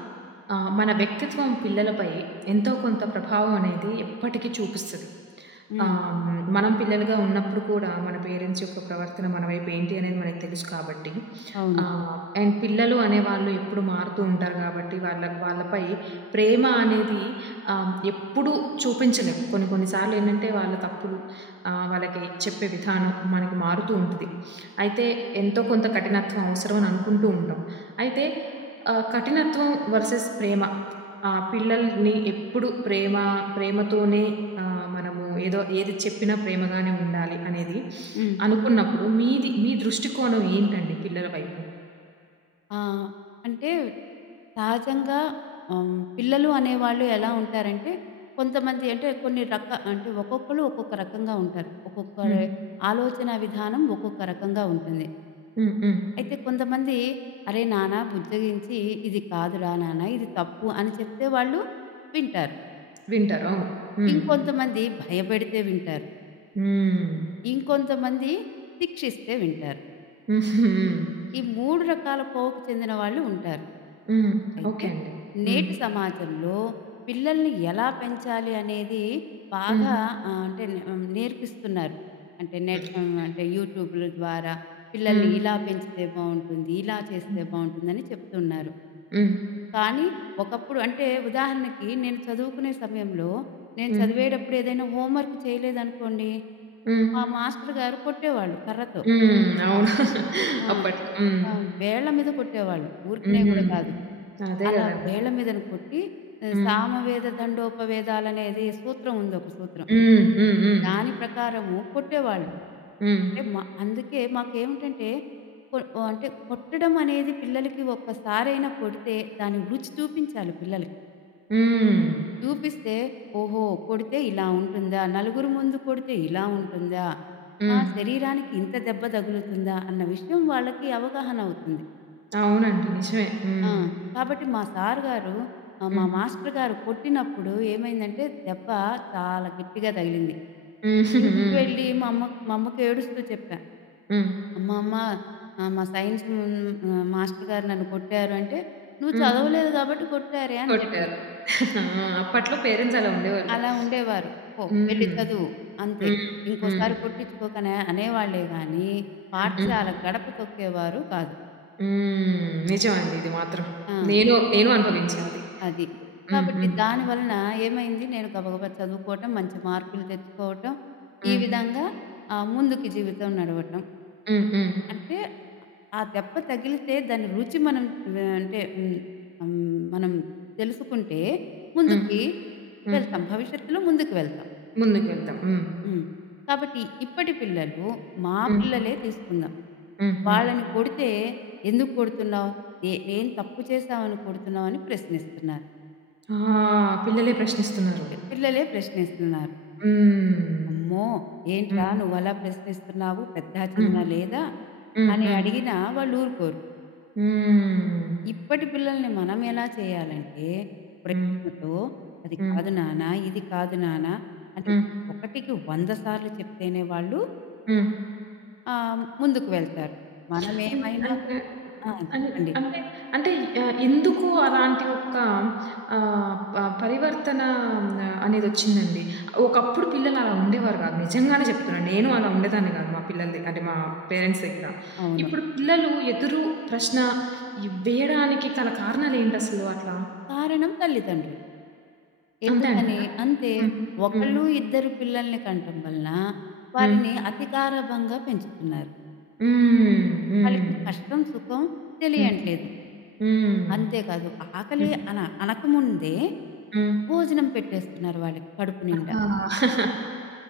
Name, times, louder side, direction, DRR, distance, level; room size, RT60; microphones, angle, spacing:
voice 1, 0.5-5.0 5.4-24.1 24.4-28.3 28.8-30.7 31.2-41.6 52.2-52.4 55.6-56.0 63.1-63.6 64.0-64.3 66.5-67.3 70.3-71.1 74.1-75.1 75.4-75.7 79.7-79.9 82.7-82.9 85.1-85.3 87.3-87.4 89.1-89.4 93.9-94.1 96.8-97.1 99.0-101.6 103.2-103.8 104.4-105.0 106.5-106.8 109.9-110.9 113.0-113.3 121.5-122.3 127.6-127.9 132.3-133.9 135.9-136.1 140.8-141.7 144.1-144.3 149.1-149.3 150.7-151.1 151.5-153.6 154.7-155.2 156.0-156.3 156.6-156.9 159.4-159.7 161.8-163.7 164.0-165.3 166.3-166.8 171.2-171.5 174.3-174.8 181.9-182.1 182.9-183.1 184.8-185.7 188.5-188.7 190.0-190.5 196.3-198.2 199.8-200.8 201.7-201.8 203.8-203.9 204.9-205.4 207.2-208.3 211.1-211.4 212.4-212.6 214.7-214.8 217.7-217.9 220.4-221.4 222.1-235.1 235.3-240.1 242.5-243.1 243.5-243.7 244.1-244.3 246.8-247.0 249.4-250.9 252.2-252.4 253.2-253.9 254.8-254.9 256.7-257.0 258.9-259.9, right 2 dB, 30° right, 5 dB, 1.2 m, -23 dB
voice 2, 5.7-6.0 11.5-11.9 38.1-38.4 42.7-43.1 43.4-43.9 44.6-45.3 45.7-48.0 48.4-51.7 52.0-52.5 52.8-55.1 56.2-57.2 57.5-61.7 62.1-62.5 64.1-66.0 67.4-68.4 68.8-69.8 71.3-73.6 74.6-74.9 75.3-76.7 77.1-79.2 79.5-81.9 82.4-84.6 84.9-88.7 89.7-93.4 93.8-96.4 97.1-99.0 100.6-100.9 101.4-103.8 104.6-106.1 106.4-109.9 110.8-112.5 113.4-115.2 115.7-120.9 122.4-127.2 127.7-131.8 133.6-135.5 135.8-140.4 141.2-143.6 144.6-145.2 145.6-148.6 149.0-151.1 153.5-154.3 154.6-155.5 155.8-156.1 156.5-157.1 157.4-159.0 159.3-161.3 163.9-164.2 165.6-165.9 166.3-170.8 171.2-171.9 172.3-173.8 174.9-175.3 175.9-179.0 179.4-180.3 180.6-181.4 181.7-182.3 182.9-184.3 185.8-186.1 186.5-189.5 190.2-191.3 191.6-192.5 192.8-195.6 198.3-199.5 200.7-204.5 205.1-206.6 208.2-210.7 211.0-211.1 211.4-211.9 212.2-214.2 214.7-214.8 215.3-216.3 216.6-217.3 218.7-219.9 220.3-221.2 221.8-222.1 222.3-222.6 235.0-235.3 240.3-241.4 242.4-243.7 244.0-246.3 246.7-248.9 250.4-250.6 250.9-251.7 252.0-252.6 253.7-256.3 257.1-259.1, left 12 dB, 80° left, 12 dB, 0.5 m, -27 dB
15.0 x 6.0 x 6.0 m, 2.3 s
supercardioid pair, 40°, 36 cm